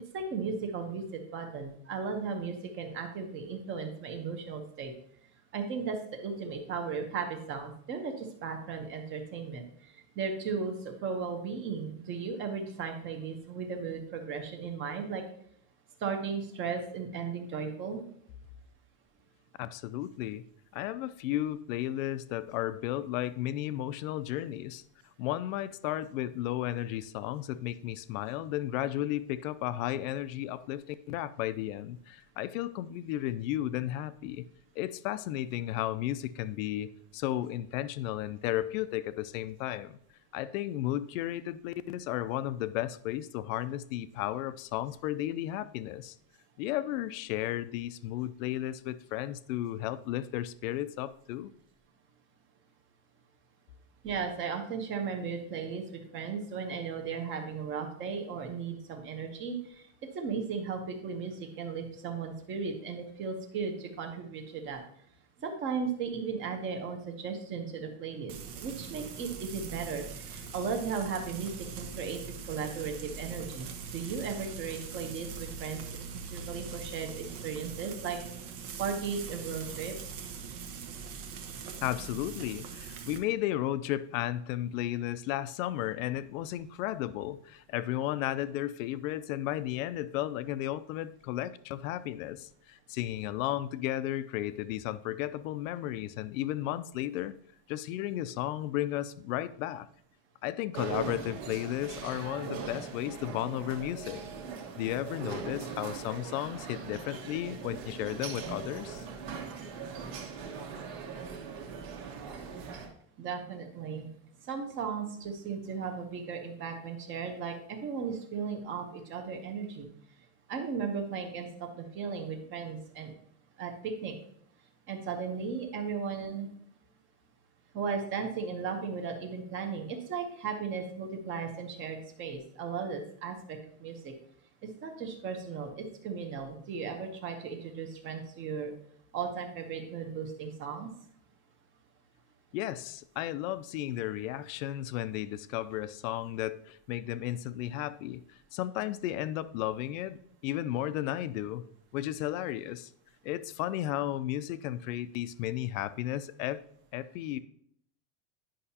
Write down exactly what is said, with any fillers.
It's like a musical reset button. I love how music can actively influence my emotional state. I think that's the ultimate power of happy songs. They're not just background entertainment. They're tools for well-being. Do you ever design playlists with a mood progression in mind, like starting stressed and ending joyful? Absolutely. I have a few playlists that are built like mini emotional journeys. One might start with low energy songs that make me smile, then gradually pick up a high energy, uplifting track by the end. I feel completely renewed and happy. It's fascinating how music can be so intentional and therapeutic at the same time. I think mood curated playlists are one of the best ways to harness the power of songs for daily happiness. Do you ever share these mood playlists with friends to help lift their spirits up too? Yes, I often share my mood playlist with friends when I know they're having a rough day or need some energy. It's amazing how quickly music can lift someone's spirit, and it feels good to contribute to that. Sometimes they even add their own suggestions to the playlist, which makes it even better. I love how happy music can create this collaborative energy. Do you ever create playlists with friends specifically for shared experiences like parties or road trips? Absolutely. We made a road trip anthem playlist last summer and it was incredible. Everyone added their favorites, and by the end, it felt like the ultimate collection of happiness. Singing along together created these unforgettable memories, and even months later, just hearing the song bring us right back. I think collaborative playlists are one of the best ways to bond over music. Do you ever notice how some songs hit differently when you share them with others? Definitely. Some songs just seem to have a bigger impact when shared, like everyone is feeling off each other energy. I remember playing Can't Stop the Feeling with friends and at picnic, and suddenly everyone was dancing and laughing without even planning. It's like happiness multiplies in shared space. I love this aspect of music. It's not just personal, it's communal. Do you ever try to introduce friends to your all-time favorite mood boosting songs? Yes, I love seeing their reactions when they discover a song that make them instantly happy. Sometimes they end up loving it even more than I do, which is hilarious. It's funny how music can create these mini happiness ep- epi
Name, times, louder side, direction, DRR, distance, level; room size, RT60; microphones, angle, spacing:
voice 1, 0.1-4.9 5.5-15.2 16.0-18.0 54.0-59.8 60.1-64.8 65.4-72.2 72.4-75.8 76.3-78.2 78.8-80.1 113.2-114.1 114.4-119.9 120.5-123.1 123.6-124.1 124.9-126.5 127.7-134.1 134.6-138.7 139.1-140.9, right 5 dB, 25° right, 4 dB, 0.9 m, -36 dB
voice 2, 19.6-20.4 20.7-24.8 25.2-34.4 34.8-40.0 40.3-46.1 46.6-51.5 81.8-97.4 97.7-99.9 100.4-104.2 104.8-109.1 142.5-151.6 151.9-152.9 153.2-156.6 156.9-157.4, left 13 dB, 60° left, 14 dB, 0.5 m, -34 dB
Frying (food), 68.3-83.2, right 6 dB, 80° right, 1.2 m, -42 dB
sound 1, 100.7-112.9, right 5 dB, 60° right, 1.5 m, -40 dB
10.0 x 5.7 x 2.8 m, 0.65 s
supercardioid pair, 170°, 44 cm